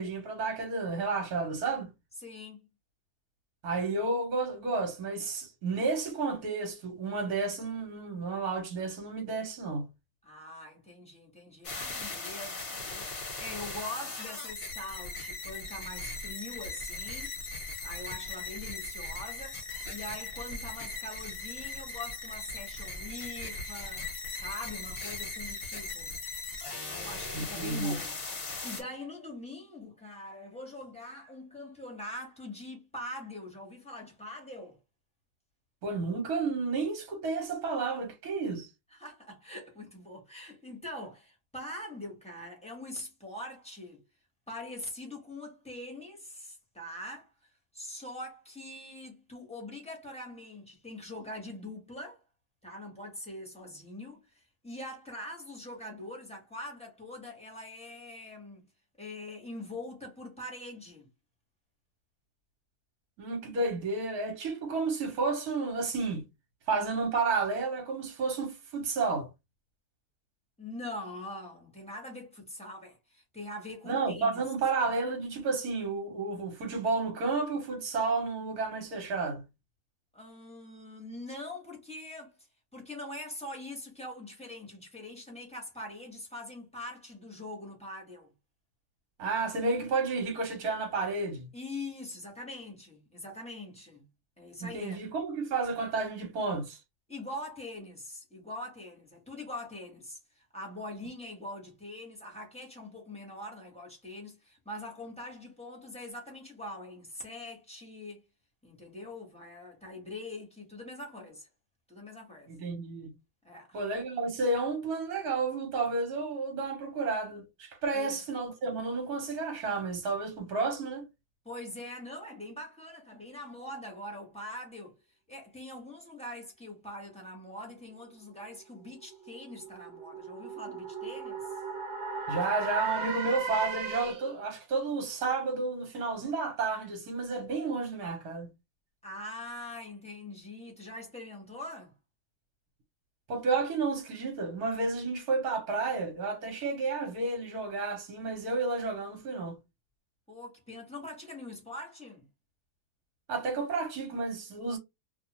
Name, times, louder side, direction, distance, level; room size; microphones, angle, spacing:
voice 1, 0.0-1.9 3.6-9.9 27.3-28.0 35.8-38.7 63.2-66.2 66.7-69.3 73.8-79.4 89.2-91.5 94.6-96.8 112.6-113.1 113.7-121.1 132.3-138.5 143.3-149.6 153.3-154.8, right 4 dB, 70° right, 1.4 m, -31 dB
voice 2, 2.2-2.7 10.2-17.4 17.8-19.6 19.9-26.1 26.8-34.8 38.9-44.0 44.5-47.3 47.7-52.2 52.6-58.7 59.0-61.1 70.6-74.4 80.1-82.4 82.7-88.3 91.5-94.1 94.4-95.0 97.1-108.2 108.6-111.5 111.9-112.5 113.4-113.8 117.9-118.1 121.4-125.0 125.3-131.5 139.0-141.9 150.3-152.3, left 1 dB, 5° left, 1.0 m, -43 dB
sound 1, 11.6-28.8, left 3 dB, 45° left, 0.9 m, -39 dB
sound 2, 128.3-134.4, right 4 dB, 55° right, 1.0 m, -37 dB
2.7 x 2.4 x 2.9 m
omnidirectional pair, 1.7 m